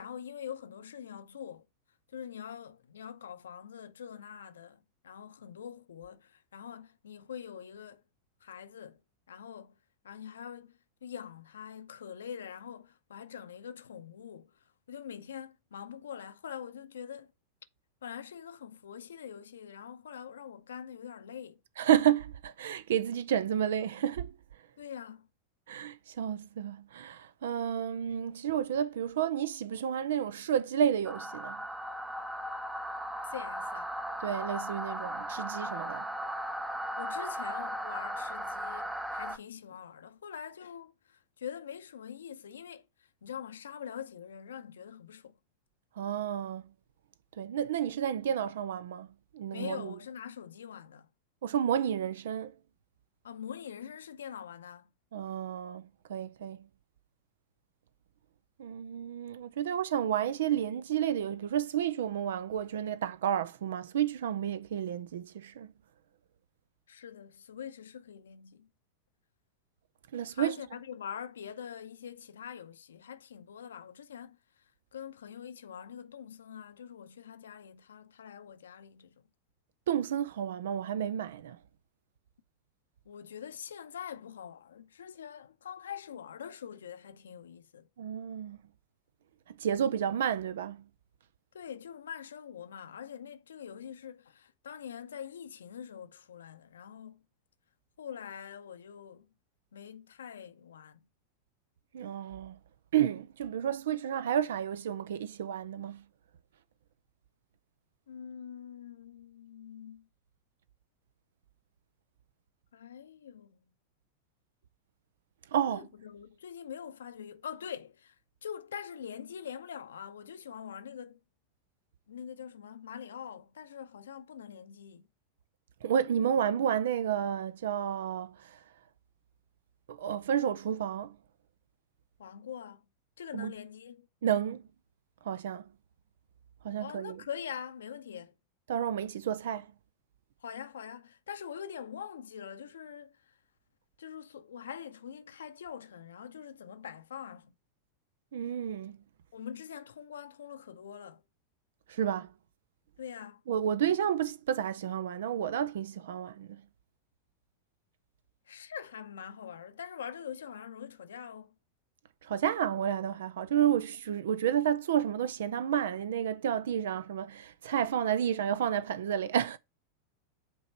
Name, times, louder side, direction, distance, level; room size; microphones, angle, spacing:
voice 1, 0.0-1.7 2.1-8.0 8.4-9.0 9.3-9.8 10.0-17.3 18.0-21.6 24.8-25.3 33.2-33.9 37.0-45.4 49.5-51.1 53.2-54.9 66.9-68.7 70.3-79.2 83.1-87.9 91.5-97.2 98.0-99.3 99.7-101.0 108.1-110.1 112.7-113.6 115.7-121.2 122.1-125.1 132.2-132.8 133.2-134.1 136.8-138.3 140.4-143.4 144.0-147.5 149.3-151.2 153.0-153.4 158.5-161.5, left 8 dB, 65° left, 0.6 m, -44 dB
voice 2, 21.8-24.3 25.7-31.6 34.2-36.1 46.0-46.6 47.4-49.1 49.3-49.9 51.4-52.5 55.1-55.8 56.1-56.6 58.6-65.7 70.1-70.6 79.9-81.6 88.0-88.6 89.5-90.8 101.9-102.6 102.9-106.0 115.5-115.8 125.8-128.6 129.9-131.2 133.3-133.5 134.2-134.6 135.2-135.6 136.6-137.2 138.7-139.7 148.3-149.0 151.9-152.3 153.5-156.6 162.2-169.6, right 9 dB, 60° right, 0.4 m, -31 dB
sound 1, 31.0-39.4, equal, 5° right, 0.7 m, -37 dB
8.1 x 3.0 x 4.3 m
figure-of-eight pair, 90°, 0 cm